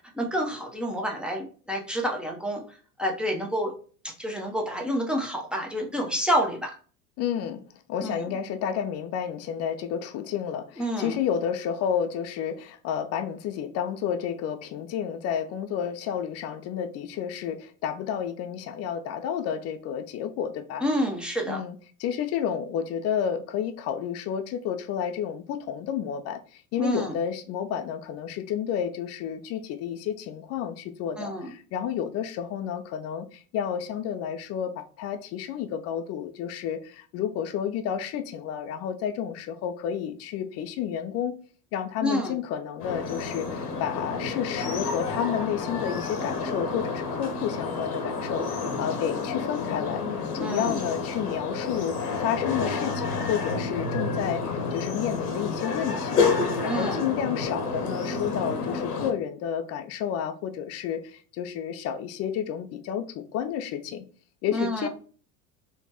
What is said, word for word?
能更好的用模板来来指导员工，呃，对，能够就是能够把它用得更好吧，就更有效率吧。嗯，我想应该嗯。是大概明白你现在这个处境了。其实嗯。有的时候就是，呃，把你自己当做这个瓶颈，在工作效率上真的的确是达不到一个你想要达到的这个结果，对吧？嗯，是的。嗯，其实这种我觉得可以考虑说制作出来这种不同的模板，因为有嗯。的模板呢，可能是针对就是具体的一些情况去做的，嗯。然后有的时候呢，可能要相对来说把它提升一个高度，就是如果说遇到事情了，然后在这种时候可以去培训员工，让他们尽嗯。可能地就是把事实和他们内心的一些感受，或者是客户相关的感受，啊，给区分开来。主要呢，嗯。去描述发生的事情，或者是正在就是面临的一些问题，然后尽嗯。量少地呢，说到就是个人的感受啊，或者是就是少一些这种比较主观的事情，也许这嗯。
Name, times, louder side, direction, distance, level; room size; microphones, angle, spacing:
voice 1, 0.0-2.6 3.0-3.7 4.0-6.8 8.0-8.3 10.8-11.2 20.8-21.6 26.8-27.1 31.2-31.5 42.0-42.4 50.3-50.8 56.6-57.0 64.5-64.9, equal, ahead, 0.8 m, -28 dB
voice 2, 7.2-7.6 7.9-20.8 21.5-41.4 41.7-50.0 50.3-56.3 56.6-64.0 64.4-64.9, left 9 dB, 35° left, 0.5 m, -31 dB
sound 1, 42.8-59.1, left 4 dB, 75° left, 1.1 m, -29 dB
4.2 x 3.0 x 2.9 m
figure-of-eight pair, 75°, 47 cm